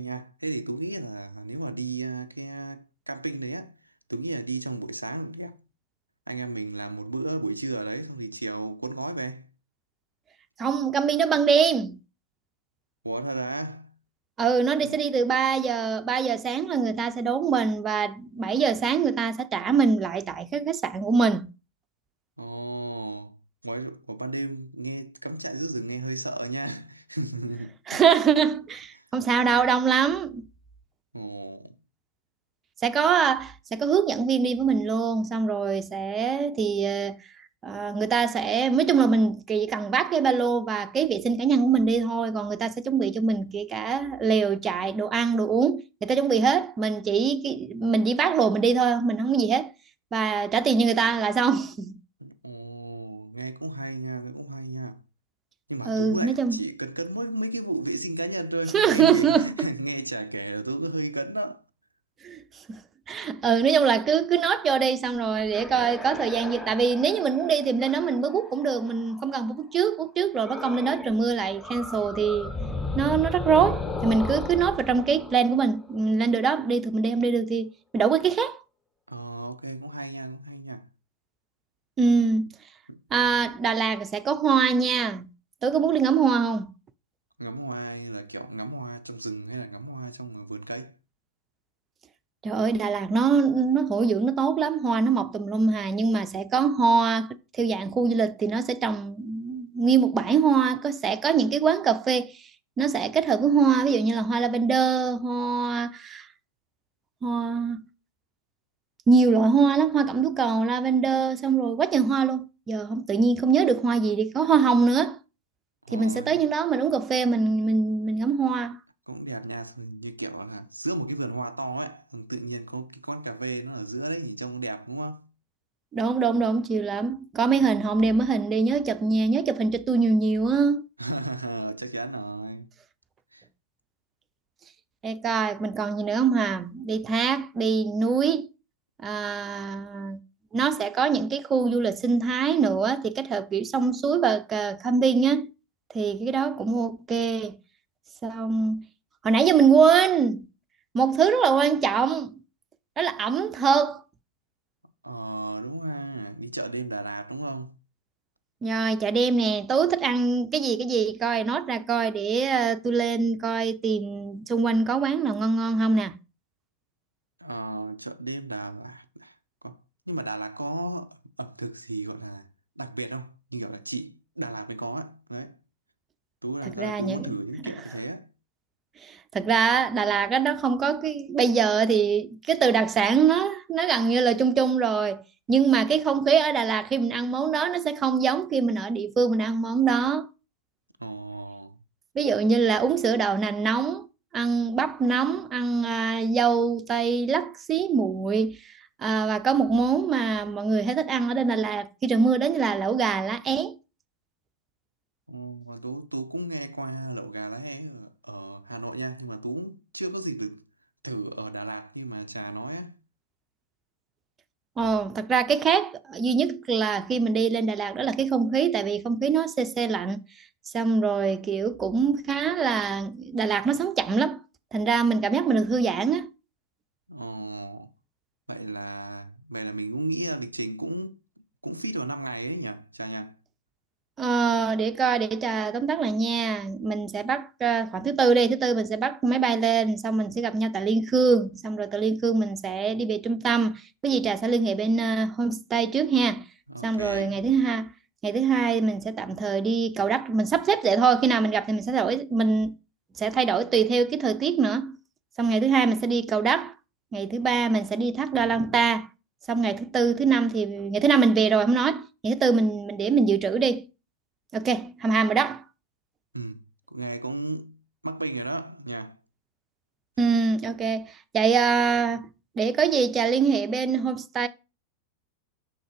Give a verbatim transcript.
Nha. Thế thì Tú nghĩ là nếu mà đi à, cái à, camping đấy á, Tú nghĩ là đi trong buổi sáng cũng đẹp. Anh em mình làm một bữa buổi trưa ở đấy, xong thì chiều cuốn gói về. Không, camping nó ban đêm. Ủa thật à? Ừ, nó đi sẽ đi từ ba giờ ba giờ sáng là người ta sẽ đón mình, và bảy giờ sáng người ta sẽ trả mình lại tại cái khách sạn của mình. Ồ, ngoài vào ban đêm nghe cắm trại giữa rừng nghe hơi sợ nha. Không sao đâu, đông lắm. Ồ, Sẽ có sẽ có hướng dẫn viên đi với mình luôn, xong rồi sẽ thì ờ, người ta sẽ, nói chung là mình chỉ cần vác cái ba lô và cái vệ sinh cá nhân của mình đi thôi, còn người ta sẽ chuẩn bị cho mình kể cả lều trại, đồ ăn, đồ uống, người ta chuẩn bị hết, mình chỉ mình chỉ vác đồ mình đi thôi, mình không có gì hết, và trả tiền cho người ta là xong. ồ, nghe cũng hay nha, nghe cũng hay nha. Nhưng mà Tú Ừ, lại nói chung chỉ cần cân mỗi mấy cái vụ vệ sinh cá nhân thôi. Nghe chả kể là Tú cứ hơi cấn đó. ừ nói chung là cứ cứ nốt vô đi, xong rồi để coi có thời gian gì, tại vì nếu như mình muốn đi thì lên đó mình mới book cũng được, mình không cần book trước book trước rồi mất công lên đó trời mưa lại cancel thì nó nó rắc rối, thì mình cứ cứ nốt vào trong cái plan của mình. Mình lên được đó đi thì mình đi, không đi được thì mình đổi qua cái khác. Ờ, ok, cũng hay nha, cũng hay nha. ừ. à, Đà Lạt sẽ có hoa nha, tôi có muốn đi ngắm hoa không? Ngắm hoa như là kiểu ngắm hoa trong rừng hay là ngắm hoa trong vườn cây? Trời ơi, Đà Lạt nó nó thổ dưỡng nó tốt lắm, hoa nó mọc tùm lum hà, nhưng mà sẽ có hoa theo dạng khu du lịch thì nó sẽ trồng nguyên một bãi hoa, có sẽ có những cái quán cà phê nó sẽ kết hợp với hoa, ví dụ như là hoa lavender, hoa hoa nhiều loại hoa lắm, hoa cẩm tú cầu, lavender, xong rồi quá trời hoa luôn, giờ không tự nhiên không nhớ được hoa gì, thì có hoa hồng nữa, thì mình sẽ tới những đó mình uống cà phê, mình mình mình ngắm hoa. Cũng đẹp nha, như kiểu là giữa một cái vườn hoa to ấy, xong tự nhiên có cái quán cà phê nó ở giữa đấy, nhìn trông đẹp đúng không? Đúng đúng đúng, chiều lắm, có mấy hình không, đem mấy hình đi, nhớ chụp nha, nhớ chụp hình cho tôi nhiều nhiều á. Chắc chắn rồi. Để coi mình còn gì nữa không hà, đi thác, đi núi, à, nó sẽ có những cái khu du lịch sinh thái nữa, thì kết hợp kiểu sông suối và camping á, thì cái đó cũng ok. Xong hồi nãy giờ mình quên một thứ rất là quan trọng, đó là ẩm thực. Ờ, đúng ha, đi chợ đêm Đà Lạt đúng không? Rồi chợ đêm nè, Tú thích ăn cái gì cái gì, coi nốt ra coi để uh, tôi lên coi tìm xung quanh có quán nào ngon ngon không nè. Ờ, chợ đêm Đà Lạt có, nhưng mà Đà Lạt có ẩm thực gì gọi là đặc biệt không? Như kiểu là chị Đà Lạt mới có ấy. Đấy, Tú Thật đang đang ra muốn những thử những kiểu thế ấy. thật ra Đà Lạt á, nó không có cái, bây giờ thì cái từ đặc sản nó nó gần như là chung chung rồi, nhưng mà cái không khí ở Đà Lạt khi mình ăn món đó nó sẽ không giống khi mình ở địa phương mình ăn món đó. Ồ, Ví dụ như là uống sữa đậu nành nóng, ăn bắp nóng, ăn à, dâu tây lắc xí muội, à, và có một món mà mọi người hay thích ăn ở đây Đà Lạt khi trời mưa đó là lẩu gà lá é. ồ, mà Tú Tú cũng nghe qua lẩu gà lá é ở, ở Hà Nội nha, nhưng mà Tú cũng chưa có dịp được thử ở Đà Lạt như mà Trà nói ấy. Ồ, thật ra cái khác duy nhất là khi mình đi lên Đà Lạt đó là cái không khí, tại vì không khí nó se se lạnh, xong rồi kiểu cũng khá là, Đà Lạt nó sống chậm lắm, thành ra mình cảm giác mình được thư giãn á. Ồ, vậy là vậy là mình cũng nghĩ là lịch trình cũng cũng fit vào năm ngày ấy nhỉ, Trà nhỉ? Ờ, để coi, để trà tóm tắt lại nha, mình sẽ bắt ờ, khoảng thứ tư đi, thứ tư mình sẽ bắt máy bay lên, xong mình sẽ gặp nhau tại Liên Khương, xong rồi từ Liên Khương mình sẽ đi về trung tâm, cái gì trà sẽ liên hệ bên ờ, homestay trước ha, xong Ok. rồi ngày thứ hai ngày thứ hai mình sẽ tạm thời đi Cầu Đất, mình sắp xếp vậy thôi, khi nào mình gặp thì mình sẽ đổi, mình sẽ thay đổi tùy theo cái thời tiết nữa. Xong ngày thứ hai mình sẽ đi Cầu Đất, ngày thứ ba mình sẽ đi thác Đa Lan Ta, xong ngày thứ tư thứ năm thì ngày thứ năm mình về rồi không nói, ngày thứ tư mình mình để mình dự trữ đi. Ok, hàm hàm rồi đó. Ừ, nghe cũng mắc bình rồi đó nha. Ừ, ok. Vậy à, để có gì trà liên hệ bên homestay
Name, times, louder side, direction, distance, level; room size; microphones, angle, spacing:
voice 1, 0.0-3.8 4.1-5.6 6.3-9.5 13.0-13.9 14.8-15.0 22.4-23.4 23.6-28.0 31.1-31.8 52.2-55.0 55.7-61.6 79.1-80.9 82.9-83.0 87.4-90.9 115.9-116.4 119.1-125.3 131.0-132.7 133.3-133.5 155.0-157.8 167.4-169.4 169.6-169.8 170.1-172.5 172.8-175.6 176.4-178.3 191.0-191.8 205.3-210.6 211.0-212.9 227.1-227.9 228.5-231.2 231.6-233.4 246.7-247.5 266.3-266.6 266.9-269.2, right 2 dB, 85° right, 0.4 m, -33 dB
voice 2, 10.6-12.0 14.4-21.5 27.9-30.5 32.8-37.2 37.6-49.7 50.1-52.0 55.9-56.6 58.7-59.7 62.2-62.4 62.7-62.8 63.1-72.5 73.0-78.6 82.0-82.5 83.1-85.3 85.6-86.7 92.4-102.3 102.8-106.3 107.2-107.8 109.1-115.2 115.9-118.8 125.9-130.8 135.0-138.5 139.0-140.2 140.5-145.5 145.9-147.5 148.2-148.8 149.2-150.4 150.9-152.3 153.0-154.0 158.6-166.2 176.7-177.3 177.6-177.7 179.0-185.2 185.5-190.3 192.2-194.1 194.3-198.6 199.0-203.7 214.8-220.2 220.7-224.4 224.7-226.3 234.2-246.4 246.8-247.9 248.2-252.7 253.2-254.9 255.4-256.7 257.1-259.1 259.5-263.9 264.5-265.6 270.2-272.3 272.6-274.5, right 5 dB, 25° right, 0.5 m, -24 dB
sound 1, 65.2-69.3 70.4-71.2 71.5-76.3, left 3 dB, 10° left, 0.7 m, -35 dB
5.8 x 3.9 x 4.8 m
figure-of-eight pair, 90°, 0 cm